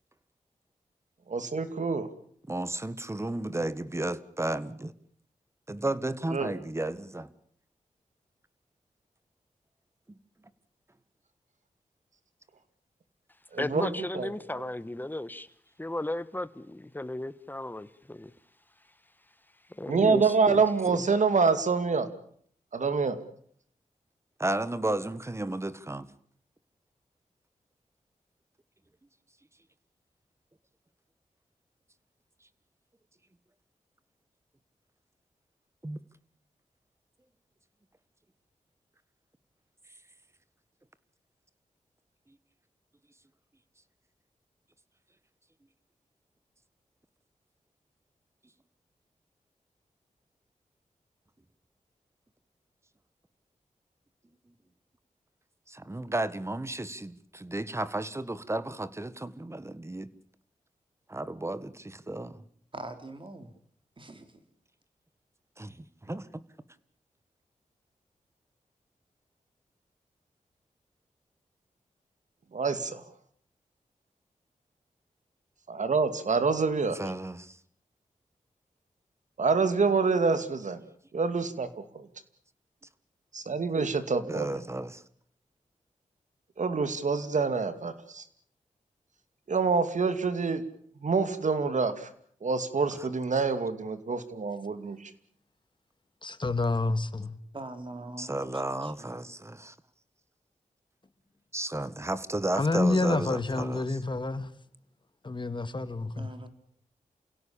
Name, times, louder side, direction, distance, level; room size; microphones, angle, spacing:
voice 1, 1.3-2.1 6.3-6.5 13.5-14.3 14.6-14.7 19.9-22.1 22.7-23.2 72.5-73.0 75.7-77.0 79.4-80.8 81.1-82.1 83.3-84.5 86.6-88.2 89.5-90.6 91.0-92.1 92.4-95.1, right 4 dB, 65° right, 2.5 m, -26 dB
voice 2, 2.5-4.9 5.7-7.3 10.1-10.2 24.4-26.1 35.8-36.0 55.7-60.1 61.1-62.4 65.6-66.4 76.9-77.6 84.3-85.0 92.9-93.1 98.2-99.7 101.5-104.0, right 1 dB, 20° right, 1.6 m, -33 dB
voice 3, 13.6-15.5 15.8-18.3 19.7-20.6 20.9-21.0, left 1 dB, 15° left, 1.4 m, -35 dB
voice 4, 62.7-63.5 64.0-64.4 97.5-98.4 98.8-99.2 106.2-106.5, right 2 dB, 40° right, 3.6 m, -42 dB
voice 5, 96.2-97.4 102.6-104.5 105.2-106.3, left 3 dB, 35° left, 2.1 m, -28 dB
29.0 x 17.0 x 8.8 m
wide cardioid pair, 70°, 13 cm